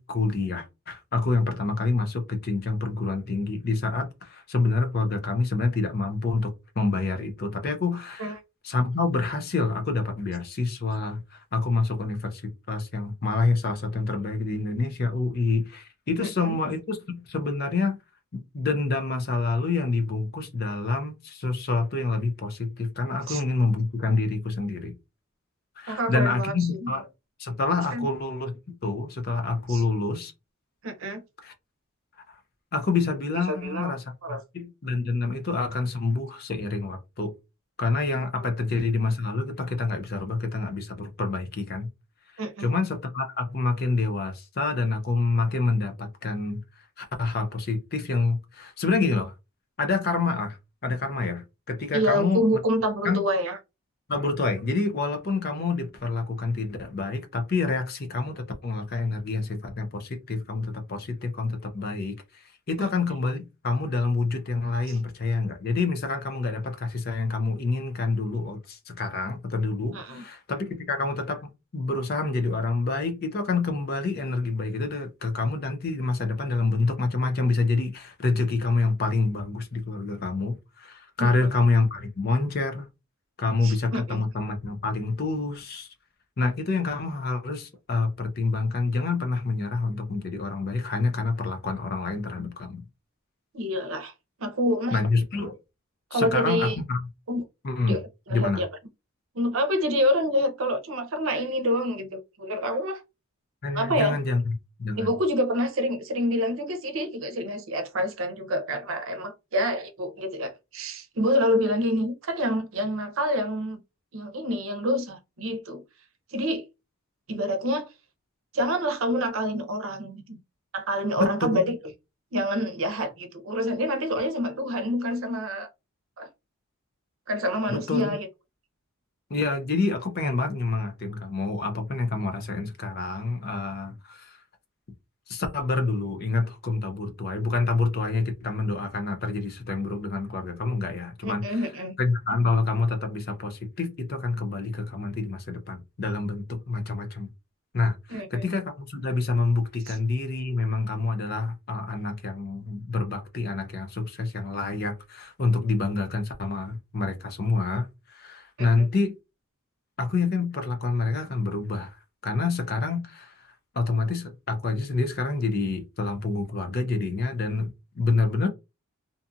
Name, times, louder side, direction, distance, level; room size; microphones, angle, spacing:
voice 1, 0.0-8.4 8.6-18.0 18.3-24.9 25.8-27.1 27.4-28.5 28.8-30.3 31.4-31.5 32.3-32.4 32.7-37.3 37.8-41.9 42.6-46.6 47.0-49.3 49.8-50.6 50.8-52.4 53.0-53.2 54.1-82.9 83.4-85.9 86.4-92.8 94.9-95.6 96.1-97.0 97.6-98.0 98.3-98.6 103.6-105.1 121.2-121.6 127.7-128.2 129.3-134.4 135.3-141.6 142.0-147.3 147.7-159.1 160.0-162.0 162.2-163.5 163.7-168.5, left 3 dB, 45° left, 0.5 m, -27 dB
voice 2, 16.2-16.6 23.3-23.4 25.9-26.9 27.9-28.1 29.7-29.8 30.8-31.2 33.5-33.9 34.2-34.4 38.4-38.5 42.4-42.7 51.9-53.6 62.8-62.9 64.9-65.0 69.9-70.2 81.2-81.5 83.6-84.2 93.5-94.1 94.4-95.0 96.1-96.8 97.3-97.4 97.9-98.7 99.3-103.0 103.7-104.1 105.0-113.8 114.1-115.8 116.3-116.6 117.3-117.9 118.5-120.4 120.7-121.8 122.3-125.7 126.2-126.3 127.3-128.3 141.2-141.9 148.1-148.5 149.9-150.0 158.6-158.9, equal, 70° right, 0.6 m, -27 dB
2.6 x 2.4 x 2.6 m
head